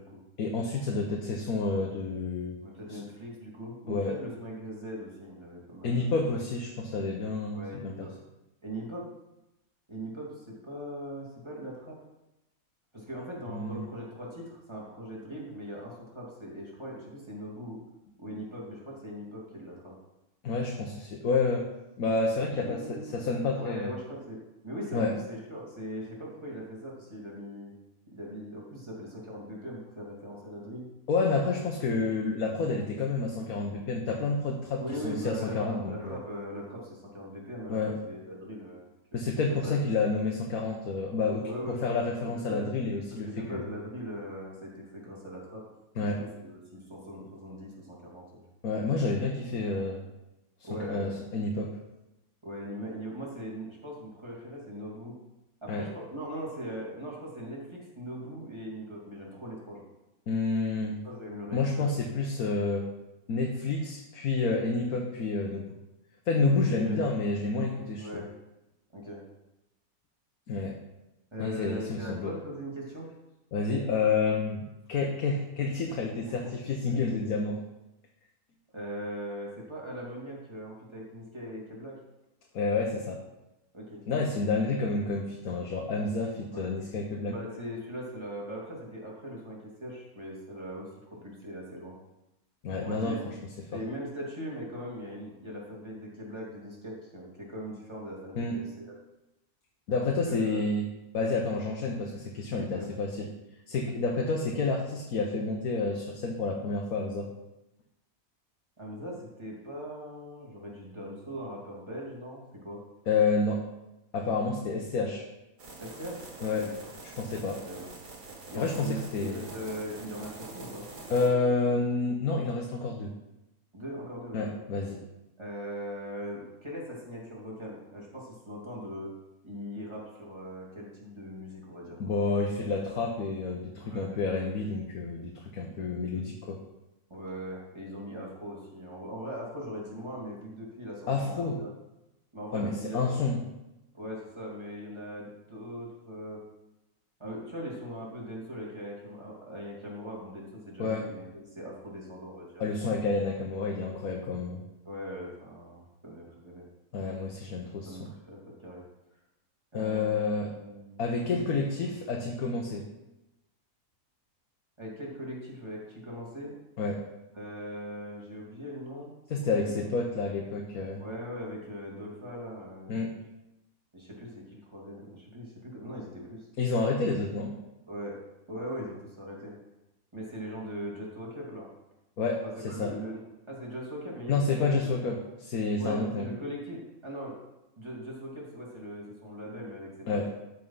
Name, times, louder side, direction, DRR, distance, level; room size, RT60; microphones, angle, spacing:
voice 1, 0.4-2.6 2.9-3.0 3.9-4.1 5.8-7.9 13.5-13.9 20.4-21.7 22.0-23.9 24.9-25.1 31.1-36.2 37.7-38.0 39.1-43.7 46.0-46.2 48.6-50.0 50.9-51.8 55.7-55.8 60.3-61.0 61.5-62.9 63.3-65.7 66.3-68.2 70.5-70.8 71.4-72.3 73.5-77.6 82.5-83.2 84.1-87.3 92.6-93.2 98.4-98.6 99.9-100.9 101.1-103.3 103.7-107.3 113.1-113.6 114.1-115.3 116.4-116.7 117.2-117.6 118.5-119.5 121.1-123.1 124.3-125.0 132.0-136.6 141.1-141.6 142.5-143.4 150.8-151.0 152.6-154.6 156.9-158.1 159.7-160.5 161.0-162.8 166.8-167.0 169.3-171.0 172.9-173.2 176.6-177.5 182.2-182.9 184.3-186.3 190.1-190.3, left 3 dB, 75° left, 1 dB, 1.5 m, -29 dB
voice 2, 2.6-6.1 7.5-8.1 8.6-9.1 9.9-12.0 12.9-17.8 18.2-19.9 22.3-27.7 28.1-30.9 31.9-32.1 34.8-39.2 39.5-39.8 41.4-41.8 42.2-42.7 43.1-45.6 45.9-48.5 50.6-51.2 52.4-55.1 55.6-59.8 60.8-61.9 66.7-67.0 68.0-68.3 68.9-69.2 71.3-73.1 76.3-76.5 78.7-81.9 83.7-84.0 86.5-86.7 87.3-90.9 91.2-91.9 92.8-93.2 93.7-98.9 100.0-100.6 102.7-102.9 108.8-112.8 115.8-116.7 117.4-117.9 118.5-120.9 123.7-124.6 125.4-129.1 129.4-132.0 133.8-134.1 137.1-141.7 142.3-143.2 143.9-146.4 147.2-152.6 154.8-156.7 157.9-158.8 159.7-161.1 161.3-161.9 164.8-166.5 167.3-169.1 169.5-169.8 171.0-173.1 173.9-176.5 177.9-178.2 178.5-179.6 180.1-181.7 182.4-184.9 185.8-187.3 187.8-190.2, equal, 20° right, -5 dB, 2.4 m, -40 dB
sound 1, 115.6-121.3, right 3 dB, 60° right, 2.1 m, -45 dB
12.5 x 4.7 x 5.6 m, 0.95 s
omnidirectional pair, 1.6 m